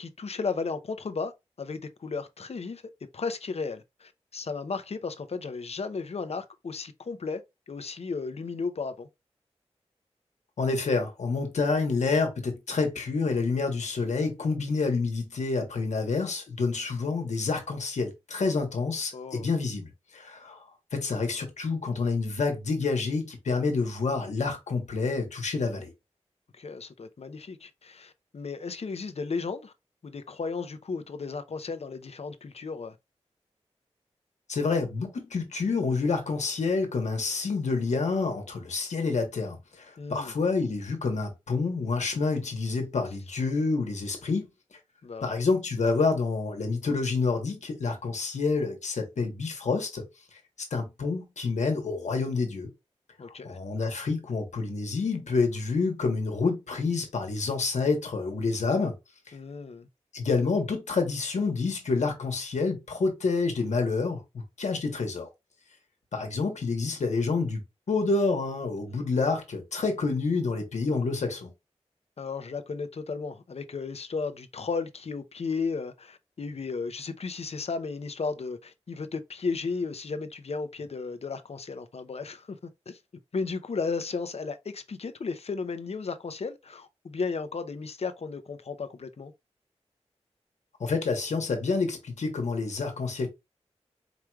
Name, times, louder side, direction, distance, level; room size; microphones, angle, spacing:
voice 1, 0.0-1.3 1.6-2.8 3.1-7.4 7.7-9.1 19.1-19.5 26.6-29.7 30.0-32.9 40.0-40.3 45.0-45.3 53.2-53.6 59.3-59.9 72.2-82.5 82.9-83.0 83.3-89.3, left 4 dB, 65° left, 0.7 m, -34 dB
voice 2, 10.6-20.6 20.9-25.9 34.5-44.5 45.2-50.0 50.7-52.7 53.2-58.9 60.1-65.3 66.1-71.5 90.8-93.3, left 4 dB, 80° left, 1.2 m, -28 dB
4.9 x 3.1 x 2.3 m
cardioid pair, 45°, 12 cm